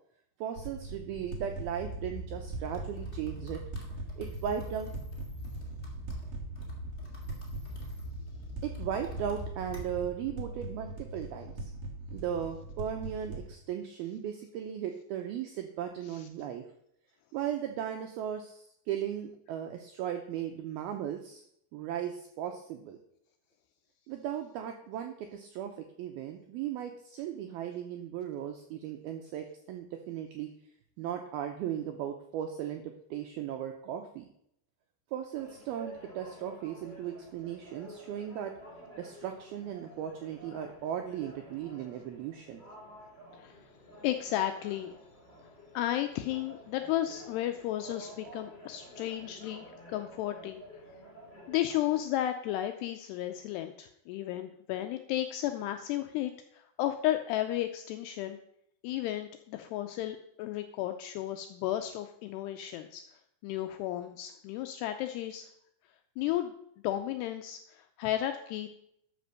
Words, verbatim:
Fossils reveal that life didn't just gradually change it, it wiped out it wiped out and uh, rebooted multiple times. The Permian extinction basically hit the reset button on life, while the dinosaurs killing uh, asteroid made mammals rise possible. Without that one catastrophic event, we might still be hiding in burrows eating insects and definitely not arguing about fossil interpretation over coffee. Fossils turned catastrophes into explanations, showing that destruction and opportunity are oddly intertwined in evolution. Exactly. I think that was where fossils become strangely comforting. They shows that life is resilient even when it takes a massive hit after every extinction event. The fossil record shows burst of innovations, new forms, new strategies, new dominance, hierarchy.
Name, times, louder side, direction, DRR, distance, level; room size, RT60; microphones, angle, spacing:
voice 1, 0.4-3.6 4.2-4.9 8.6-11.7 12.1-16.6 17.3-21.4 21.7-23.0 24.1-30.5 31.0-34.3 35.1-38.5 39.0-42.6, right 9 dB, 90° right, 5 dB, 2.1 m, -37 dB
sound 1, 0.6-13.5, right 2 dB, 65° right, 1.4 m, -42 dB
sound 2, 1.8-10.0, equal, 40° left, 0.9 m, -43 dB
sound 3, 35.4-52.0, equal, 15° left, 2.4 m, -51 dB
voice 2, 44.0-44.9 45.7-50.6 51.5-58.4 58.8-63.0 63.4-65.5 66.2-66.5 66.8-68.7, left 13 dB, 85° left, 7 dB, 2.4 m, -33 dB
12.5 x 5.1 x 6.4 m, 0.73 s
omnidirectional pair, 5.3 m